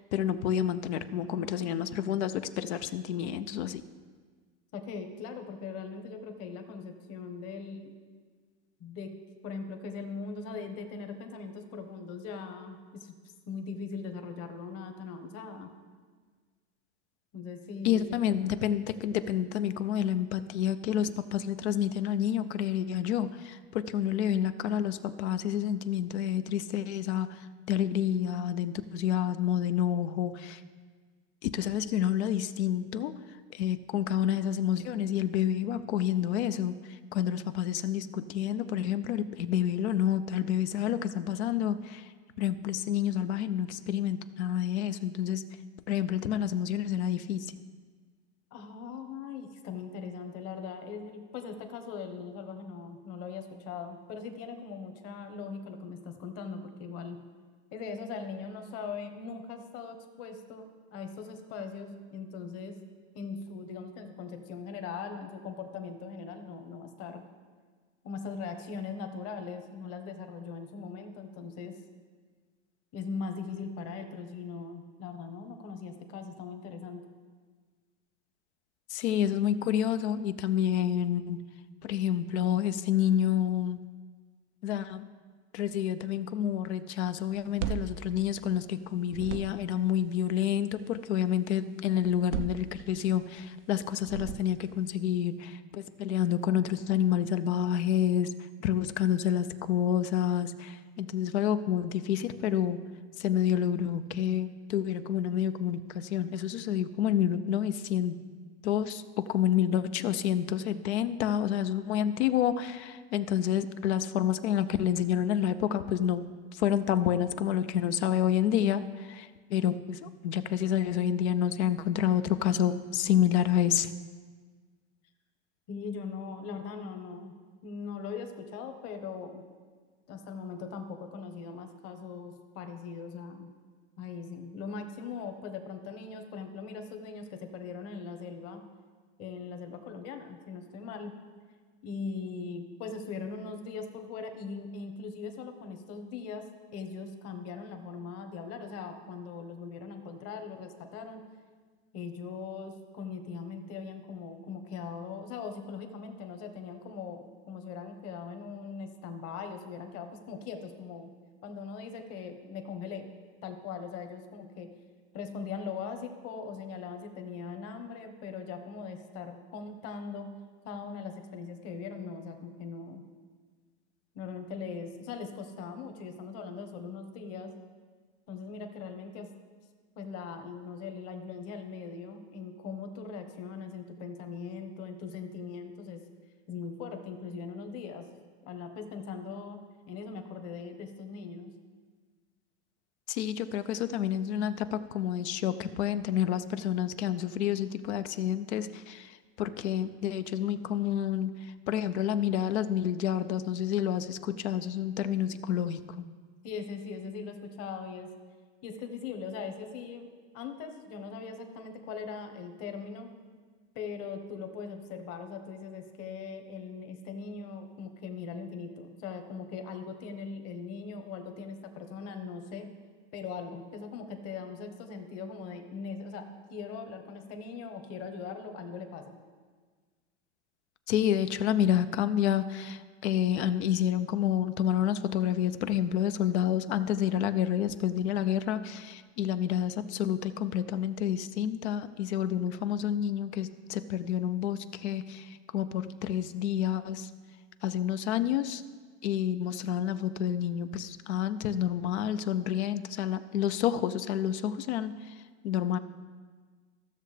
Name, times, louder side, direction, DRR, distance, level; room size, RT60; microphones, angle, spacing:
voice 1, 0.1-3.8 17.8-30.6 31.4-33.2 33.5-36.7 37.1-42.1 42.4-45.4 45.9-47.5 78.9-81.4 81.8-83.8 84.6-85.1 85.5-98.3 98.6-102.8 103.2-108.2 108.6-116.2 116.5-123.9 193.1-201.3 201.7-206.1 230.9-247.1 247.6-248.6 249.0-254.9 255.4-255.8, left 10 dB, 70° left, 11 dB, 0.6 m, -29 dB
voice 2, 1.2-2.0 4.7-7.9 8.8-9.2 9.4-13.1 13.5-15.7 17.3-18.2 18.4-18.6 48.5-57.2 57.7-60.6 60.9-62.8 63.1-67.2 68.0-71.8 72.9-77.0 125.7-127.3 127.6-129.4 130.1-133.5 134.0-138.6 139.2-141.1 141.8-151.2 151.9-161.1 161.4-163.1 163.4-164.7 165.1-170.3 170.6-173.0 174.1-177.5 178.3-179.3 180.0-186.0 186.5-188.1 188.5-189.6 189.9-191.5 205.1-205.6 206.4-208.1 208.6-210.1 210.3-213.1 213.7-222.7 223.1-229.2, left 5 dB, 45° left, 6 dB, 1.2 m, -40 dB
sound 1, 87.3-88.8 89.1-89.9 92.0-93.2 94.0-94.8, right 8 dB, 85° right, 0.6 m, -37 dB
15.5 x 6.5 x 3.3 m, 1.5 s
hypercardioid pair, 110°, 35 cm